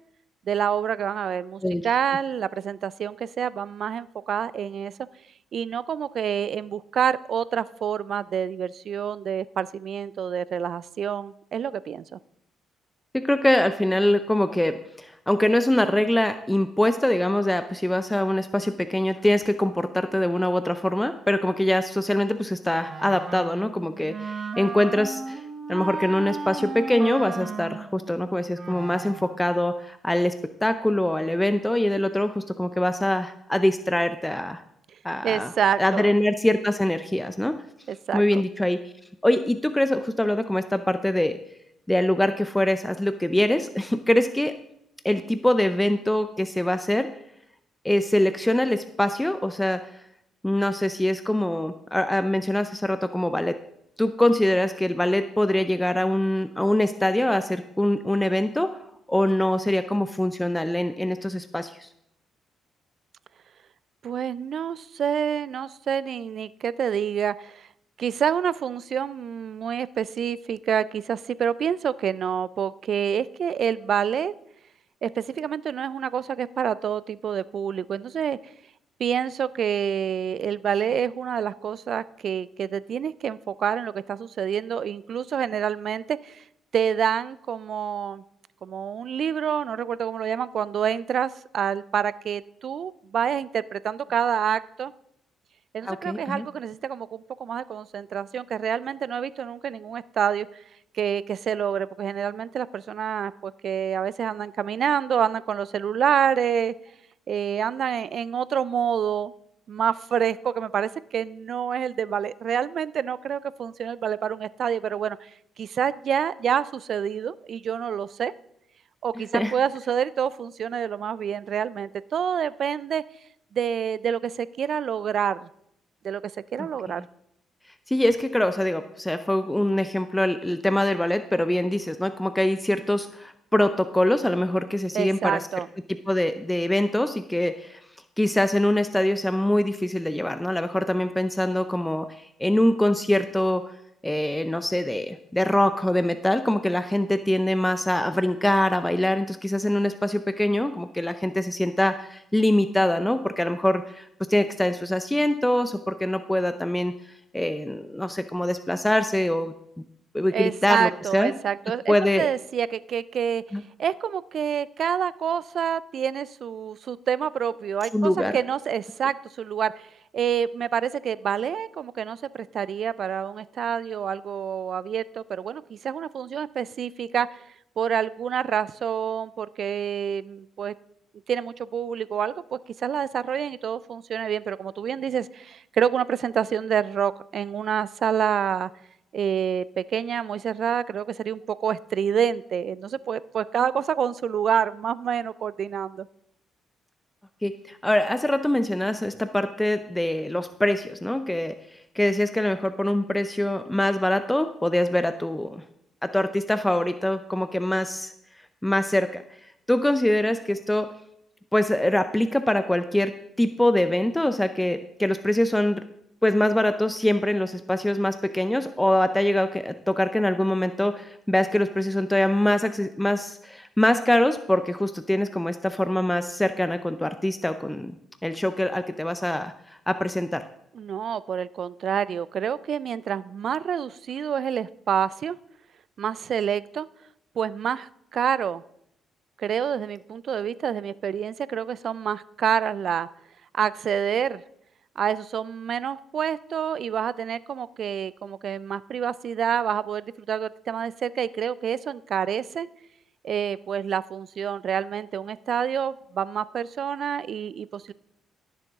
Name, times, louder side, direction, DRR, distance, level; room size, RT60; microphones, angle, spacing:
voice 1, 0.5-4.9 5.5-12.2 35.2-36.1 37.9-38.4 64.0-67.7 68.0-74.3 75.0-78.4 79.0-86.4 86.7-88.2 88.6-94.9 95.7-100.5 100.9-106.7 107.3-109.3 109.7-115.3 115.6-118.3 119.0-123.0 123.5-125.5 126.0-127.0 134.9-135.7 160.3-163.4 163.8-169.9 170.1-177.4 177.8-180.7 181.3-188.7 189.1-196.1 230.7-235.4 236.0-236.9 237.4-238.6 239.4-243.1 243.5-244.4 245.0-252.7 253.2-257.9, right 8 dB, 60° right, 18 dB, 0.4 m, -27 dB
voice 2, 13.1-25.4 25.7-30.3 30.6-34.6 35.0-35.5 35.8-37.6 38.1-38.8 39.2-41.4 41.9-44.5 45.0-47.1 47.8-49.8 50.4-53.6 54.0-58.8 59.1-61.9 95.8-96.4 119.3-119.5 126.6-126.7 127.9-135.4 136.1-137.8 138.2-143.6 144.0-156.9 157.3-159.8 160.1-161.3 161.9-162.3 163.5-163.6 167.9-168.3 197.4-205.6 206.0-208.1 208.6-209.2 209.7-210.9 211.5-213.1 213.4-215.8 216.2-227.9 228.2-230.4, left 1 dB, 10° left, 10 dB, 0.5 m, -24 dB
Wind instrument woodwind instrument, 22.9-29.4, right 4 dB, 30° right, 1.1 m, -35 dB
16.5 x 6.9 x 3.6 m, 0.77 s
cardioid pair, 90°, 0 cm